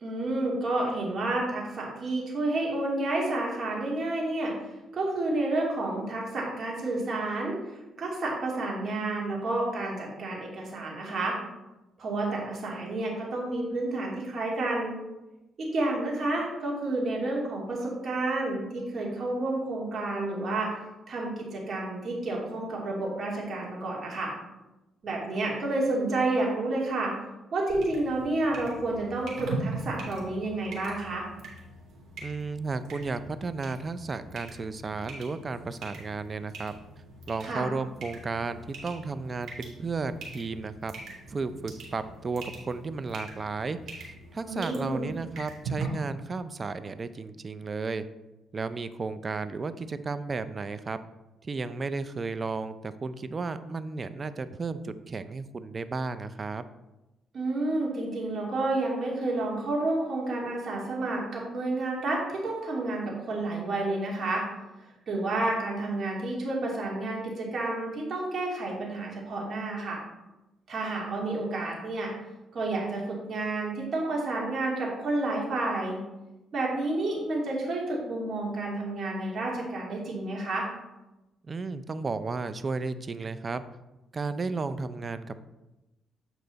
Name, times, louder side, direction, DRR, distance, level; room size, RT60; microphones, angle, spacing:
voice 1, 0.0-4.5 4.9-11.4 12.0-15.0 15.6-20.8 21.1-24.3 25.0-27.1 27.5-31.2 37.4-37.6 44.4-45.1 57.3-64.5 65.1-70.0 70.7-72.1 72.5-76.0 76.5-80.7, right 2 dB, 50° right, -3 dB, 2.5 m, -30 dB
sound 1, 27.7-45.8, right 3 dB, 65° right, 2.7 m, -42 dB
voice 2, 32.2-36.8 37.3-40.9 41.3-48.0 48.5-51.0 51.4-56.6 81.4-83.6 84.1-85.5, right 4 dB, 35° right, 12 dB, 0.5 m, -33 dB
8.7 x 4.6 x 4.0 m, 1.0 s
cardioid pair, 90°, 0 cm